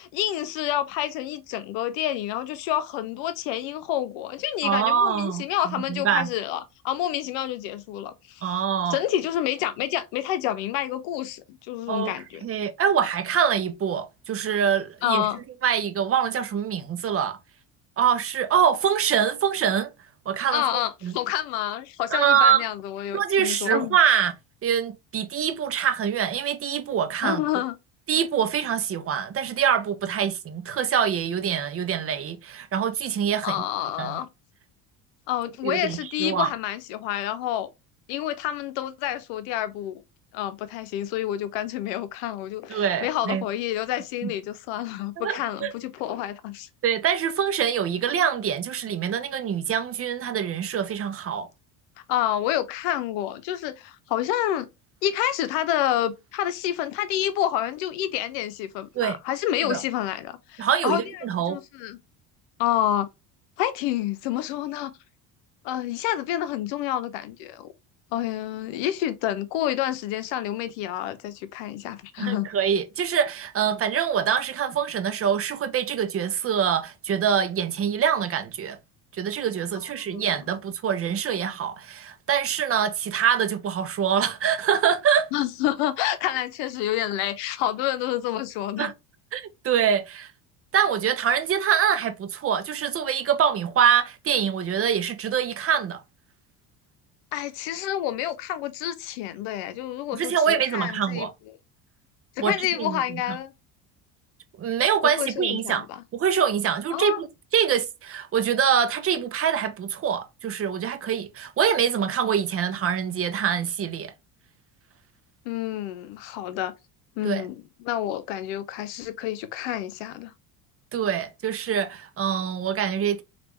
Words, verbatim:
硬是要拍成一整个电影，然后就需要很多前因后果，就你感觉莫名其妙他们就开始了，哦、然后莫名其妙就结束了。哦，整体就是没讲没讲没太讲明白一个故事，就是这种感觉。Okay. 哎，我还看了一部，就是也是另外一个，嗯、忘了叫什么名字了。哦，是哦，封神，封神，我看了。嗯嗯，好看吗？好像一般那样子，嗯、我有。说句实话，嗯，比第一部差很远，因为第一部我看了。嗯第一部我非常喜欢，但是第二部不太行，特效也有点有点雷，然后剧情也很哦，哦，我也是第一部还蛮喜欢，然后因为他们都在说第二部呃不太行，所以我就干脆没有看，我就美好的回忆留在心里就算了，不看了，不去破坏它。对，但是封神有一个亮点，就是里面的那个女将军，她的人设非常好啊，我有看过，就是好像。一开始他的他的戏份，他第一部好像就一点点戏份，对，还是没有戏份来的，好像有一个镜头，就是，哦、呃，还挺怎么说呢，呃，一下子变得很重要的感觉，哎呀，也许等过一段时间上流媒体啊，再去看一下吧。可以，就是呃，反正我当时看《封神》的时候，是会被这个角色觉得眼前一亮的感觉，觉得这个角色确实演得不错，人设也好。但是呢，其他的就不好说了。看来确实有点雷，好多人都是这么说的。对，但我觉得《唐人街探案》还不错，就是作为一个爆米花电影，我觉得也是值得一看的。哎，其实我没有看过之前的耶，就如果之前我也没怎么看过。只看这一部的话，应该没有关系，不影响吧？不会受影响，就是这部。哦这个我觉得他这一部拍的还不错，就是我觉得还可以。我也没怎么看过以前的《唐人街探案》系列。嗯，好的，嗯、对，那我感觉还是可以去看一下的。对，就是嗯，我感觉这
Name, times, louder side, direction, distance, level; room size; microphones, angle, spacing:
voice 1, 0.0-8.5 8.9-12.4 15.0-15.4 20.5-24.0 27.2-27.7 33.4-34.3 35.3-37.7 38.1-40.0 40.3-46.7 52.1-54.7 55.0-62.0 62.6-63.1 63.6-64.9 65.6-67.7 68.1-72.5 80.1-80.3 85.3-88.9 97.3-101.3 102.4-103.5 105.2-106.0 106.9-107.2 115.5-116.7 117.2-120.3, left 12 dB, 70° left, 0.7 m, -28 dB
voice 2, 4.6-6.3 8.4-9.0 11.9-12.1 12.4-15.3 15.6-17.4 18.0-19.9 20.3-21.1 22.1-22.6 23.1-24.3 24.6-27.4 28.1-33.6 34.0-34.2 35.6-36.5 42.7-43.4 44.2-44.3 45.2-45.7 46.8-51.5 59.0-59.2 59.6-59.8 60.6-61.6 72.2-78.8 79.2-85.3 88.8-88.9 89.3-90.3 90.7-96.0 100.2-101.3 102.4-103.4 104.6-105.8 106.1-107.3 107.5-114.1 117.2-117.4 120.9-123.2, right 8 dB, 30° right, 0.6 m, -24 dB
3.3 x 2.5 x 3.0 m
hypercardioid pair, 75°, 46 cm